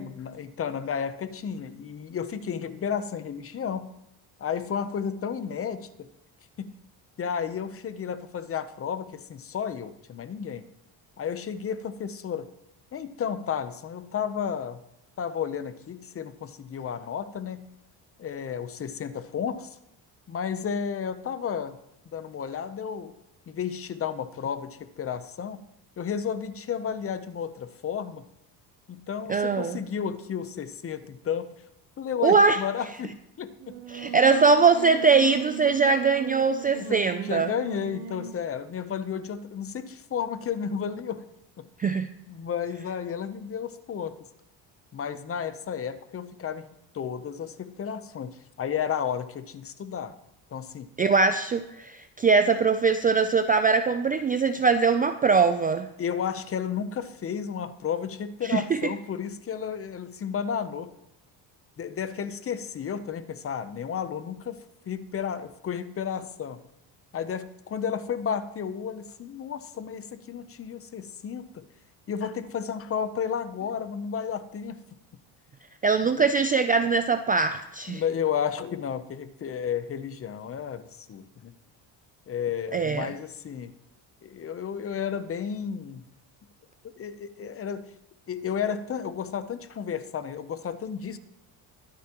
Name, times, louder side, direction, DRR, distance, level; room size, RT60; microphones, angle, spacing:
voice 1, 0.0-4.0 4.4-6.1 6.6-6.8 7.2-10.6 11.2-12.5 12.9-14.8 15.2-17.7 18.2-19.8 20.3-21.8 22.1-23.1 23.5-25.7 26.0-28.3 28.9-31.5 32.0-33.8 36.7-41.3 41.6-41.7 42.3-44.2 44.9-46.7 46.9-50.1 50.5-50.9 56.0-60.9 61.8-66.6 67.1-71.7 72.1-74.9 76.2-76.3 77.9-81.5 82.3-83.7 84.2-86.0 87.0-87.9 88.3-91.2, left 7 dB, 30° left, 12 dB, 0.7 m, -32 dB
voice 2, 29.3-29.8 32.2-32.6 33.9-37.5 41.8-42.1 51.0-55.9 58.5-58.8 75.8-78.0 82.7-83.1, right 4 dB, 20° right, 8 dB, 0.3 m, -22 dB
Singing, 33.6-38.5, right 9 dB, 65° right, 1.0 m, -39 dB
22.5 x 9.4 x 3.0 m, 0.84 s
cardioid pair, 135°, 44 cm